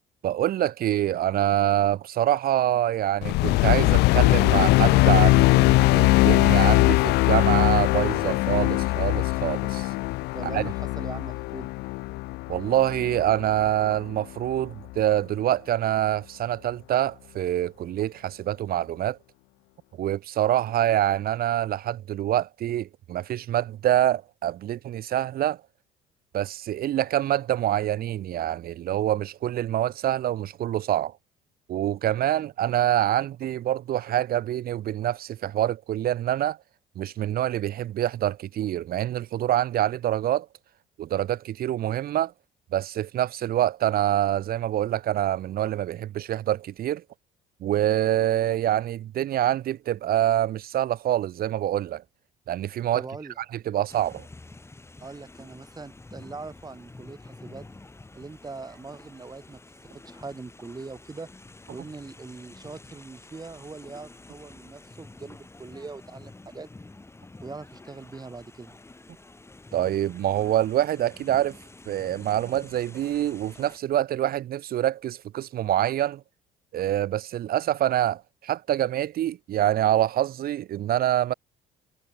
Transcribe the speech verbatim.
بقول لك ايه، انا بصراحة يعني كنت عايز اتكلم مع حد عن الدنيا عندي في الجامعة بايظة خالص خالص خالص. والله طب عاد حصل يا عم احكي لي. والله انا المفروض دلوقتي انا في سنة تالتة في كلية حاسبات ومعلومات. وبصراحة يعني انا لحد دلوقتي مفيش مادة قابلتني سهلة، بس إلا كم مادة معينين، يعني اللي هو مش كل المواد سهلة ومش كله صعب. وكمان أنا عندي برضو حاجة بيني وبين نفسي في حوار الكلية، إن أنا مش من النوع اللي بيحب يحضر كتير، مع إن الحضور عندي عليه درجات ودرجات كتير ومهمة. بس في نفس الوقت أنا زي ما بقولك أنا من النوع اللي ما بيحبش يحضر كتير. ويعني الدنيا عندي بتبقى مش سهلة خالص زي ما بقولك، لأن في مواد طب كتير اقول لك عندي بتبقى صعبة. اقول لك انا مثلا اللي اعرفه عن كليه حاسبات، اللي انت معظم الاوقات ما بتستفادش حاجه من الكليه وكده، وان ال- الشاطر اللي فيها هو اللي يعرف يطور من نفسه بجانب الكليه ويتعلم حاجات ويعرف يشتغل بيها بعد كده. طيب ما هو الواحد اكيد عارف آه، معلومات زي دي، وفي نفس الوقت الواحد نفسه يركز في قسم معين. آه، بس للاسف انا حتى جامعتي يعني على حظي ان انا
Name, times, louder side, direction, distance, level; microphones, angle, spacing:
voice 1, 0.2-9.9 10.5-10.6 12.5-19.2 20.0-25.6 26.3-31.1 31.7-36.6 37.0-40.5 41.0-42.3 42.7-47.0 47.6-52.0 52.5-53.0 53.7-54.3 69.7-71.6 71.9-76.2 76.7-81.3, right 12 dB, 60° right, 2.5 m, -25 dB
Mechanical Synth Swell, 3.2-13.7, left 21 dB, 75° left, 0.8 m, -21 dB
voice 2, 10.3-11.7 32.4-32.5 52.9-53.4 55.0-57.7 58.1-59.6 59.9-61.3 61.7-66.7 67.4-68.8, right 3 dB, 20° right, 4.8 m, -41 dB
dundas square, 53.9-73.8, left 2 dB, 15° left, 3.5 m, -48 dB
supercardioid pair, 80°, 17 cm